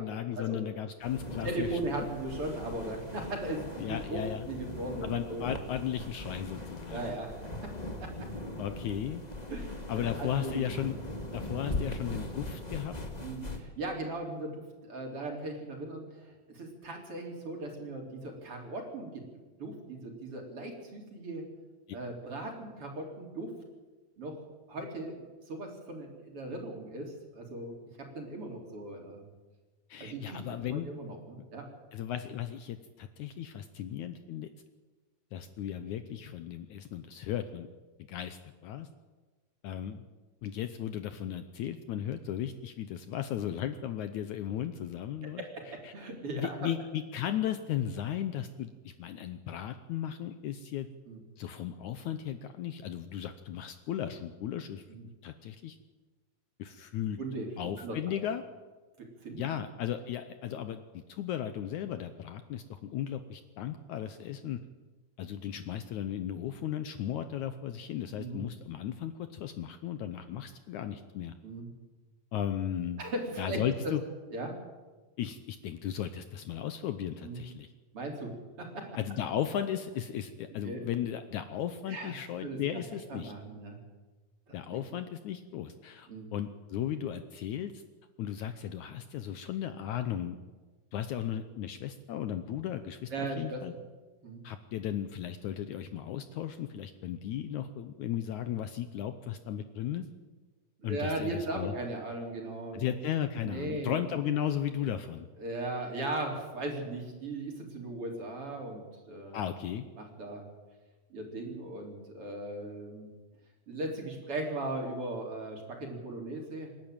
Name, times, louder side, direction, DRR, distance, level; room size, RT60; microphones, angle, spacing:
voice 1, 0.0-1.8 3.8-4.5 5.0-7.2 8.6-9.2 9.9-11.0 11.3-12.9 29.9-30.9 31.9-34.5 35.3-37.7 38.1-38.9 39.6-40.0 40.4-45.4 45.8-45.9 46.4-50.9 51.4-54.8 55.2-55.8 56.6-57.2 57.6-58.4 59.4-64.6 65.2-71.3 72.3-73.0 73.4-74.0 75.2-77.7 79.0-83.3 84.5-87.8 88.2-90.4 90.9-93.7 94.4-100.0 100.8-101.7 102.7-105.3 109.3-109.9, left 10 dB, 75° left, 9 dB, 2.0 m, -35 dB
sound 1, 1.0-13.6, left 2 dB, 20° left, 1.1 m, -40 dB
voice 2, 1.4-5.5 6.9-7.7 8.0-8.3 9.5-10.6 13.2-19.2 19.6-21.5 21.9-23.5 24.2-24.4 24.7-29.3 30.0-31.7 45.4-46.6 51.1-51.2 54.9-55.0 57.2-57.5 57.8-58.0 59.0-59.5 68.2-68.4 71.4-71.7 73.0-73.9 74.3-74.6 77.2-77.4 77.9-78.9 80.6-80.8 81.9-82.1 82.4-82.6 83.1-83.8 86.1-86.3 93.1-93.6 94.2-94.4 100.8-103.0 103.4-104.0 105.4-109.4 110.0-110.4 111.1-113.1 113.7-116.7, right 2 dB, 40° right, 1 dB, 4.4 m, -38 dB
27.0 x 11.5 x 9.0 m, 1.3 s
omnidirectional pair, 4.0 m